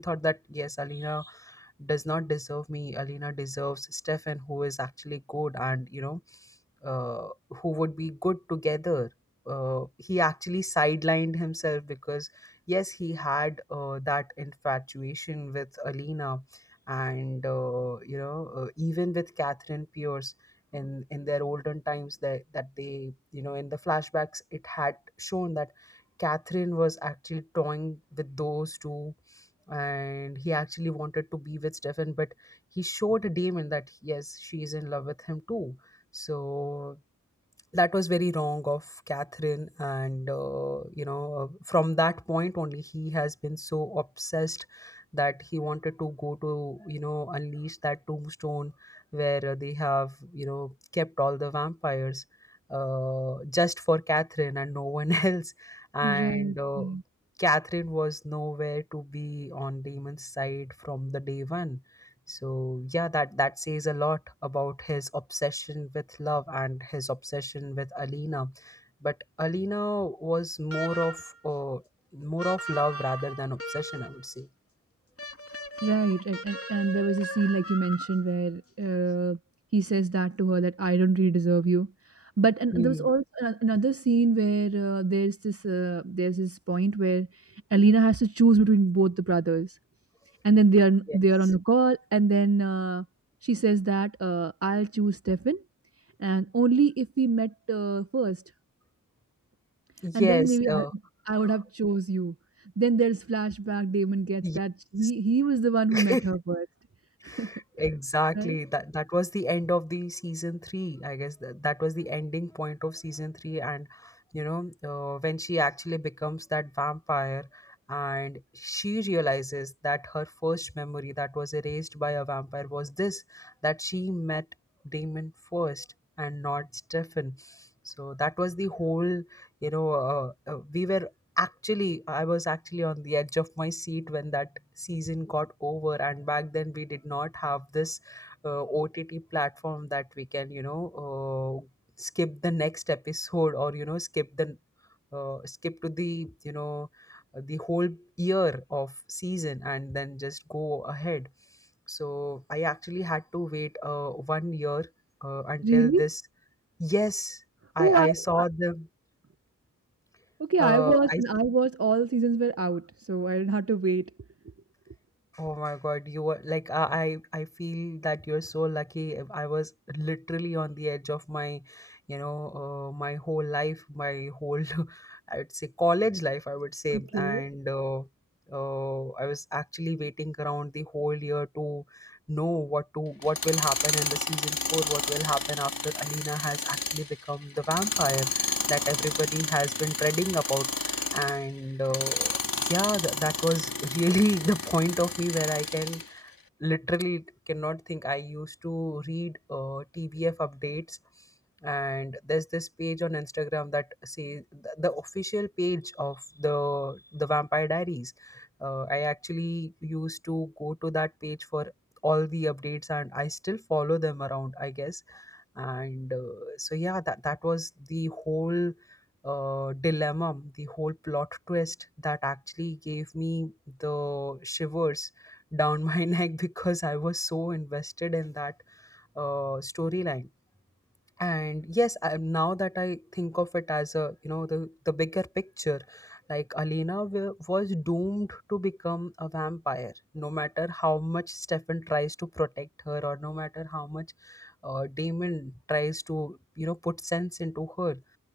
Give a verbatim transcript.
thought that yes, Alina does not deserve me. Alina deserves Stefan, who is actually good and you know uh, who would be good together. Uh, he actually sidelined himself because yes, he had uh, that infatuation with Alina, and uh, you know uh, even with Catherine Pierce in in their olden times, that that they you know in the flashbacks it had shown that Catherine was actually toying with those two, and he actually wanted to be with Stefan, but he showed Damon that yes, she is in love with him too. So that was very wrong of Catherine, and uh, you know, uh, from that point only, he has been so obsessed that he wanted to go to you know unleash that tombstone where uh, they have you know kept all the vampires uh, just for Catherine and no one else, Right. and uh, Right. Catherine was nowhere to be on Damon's side from the day one. So yeah, that that says a lot about his obsession with love and his obsession with Alina. But Alina was more of uh, more of love rather than obsession, I would say. Right, right. And, and there was a scene, like you mentioned, where uh, he says that to her, that I don't really deserve you. But and there was Hmm. also a- another scene where uh, there's this uh, there's this point where Alina has to choose between both the brothers, and then they are they are on Yes. the call, and then uh, she says that uh, I'll choose Stefan, and only if we met uh, first, and then Yes. maybe I, Uh, I would have chose you. Then there's flashback. Damon gets that yes. he he was the one who met her first. Right? Exactly. That that was the end of the season three. I guess that that was the ending point of season three, and you know uh, when she actually becomes that vampire, and she realizes that her first memory that was erased by a vampire was this, that she met Damon first and not Stefan. So that was the whole. You know, uh, uh, we were actually I was actually on the edge of my seat when that season got over, and back then we did not have this uh, OTT platform that we can you know uh, skip the next episode, or you know skip the uh, skip to the you know uh, the whole year of season and then just go ahead. So I actually had to wait uh, one year uh, until Really? this. Yes, i Oh, I, i I saw them. okay. I uh, was I when I was all seasons were out, so I didn't have to wait. Oh my God, you were like I I I feel that you're so lucky. I was literally on the edge of my, you know, uh, my whole life, my whole, I would say college life, I would say, Okay. and uh, uh, I was actually waiting around the whole year to know what to what will happen in the season four, what will happen after Alina has actually become the vampire that everybody has been dreading about, and. Uh, yeah, th- that was really the point of me where I can literally cannot think. I used to read uh, T V F updates, and there's this page on Instagram that says the, the official page of the the Vampire Diaries. Uh, I actually used to go to that page for all the updates, and I still follow them around, I guess. And uh, so yeah, that that was the whole uh, dilemma, the whole plot twist that actually gave me the shivers down my neck because I was so invested in that uh, storyline. And yes, I, now that I think of it as a you know the the bigger picture, like Alina wa- was doomed to become a vampire, no matter how much Stefan tries to protect her, or no matter how much uh, Damon tries to you know put sense into her.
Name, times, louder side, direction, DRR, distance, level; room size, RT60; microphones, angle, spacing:
voice 1, 0.0-6.2 6.8-9.1 9.5-20.3 20.7-29.1 29.7-35.8 36.1-37.0 37.7-52.2 52.7-57.0 57.4-61.8 62.3-71.8 72.1-74.5 82.7-83.1 91.1-91.2 100.0-100.9 101.4-101.5 104.4-104.6 105.0-105.1 105.9-106.3 107.2-117.6 117.9-124.5 124.8-125.8 126.2-134.5 134.8-141.7 142.0-144.6 145.1-151.3 151.9-154.9 155.2-156.2 156.8-157.4 157.7-158.9 160.6-161.2 165.3-178.1 178.5-192.3 192.6-196.3 196.6-201.0 201.6-211.7 212.0-218.8 219.2-221.7 222.0-228.5 229.2-230.3 231.2-248.0, equal, 10° left, 6.1 m, -31 dB
voice 2, 56.0-57.0 75.8-79.4 79.7-81.9 82.2-87.3 87.7-89.7 90.4-93.0 93.4-95.6 96.2-98.4 100.1-100.9 101.3-102.3 102.8-106.6 107.2-107.5 108.4-108.6 155.6-156.0 157.8-158.4 160.4-164.0 176.9-177.4, right 4 dB, 45° right, 0.8 m, -24 dB
sound 1, 70.7-71.4 72.4-74.2 75.2-78.4, right 1 dB, 45° left, 2.5 m, -37 dB
Tools, 183.2-191.4 191.8-196.1, left 4 dB, 90° left, 2.0 m, -31 dB
open air
wide cardioid pair, 55°, 33 cm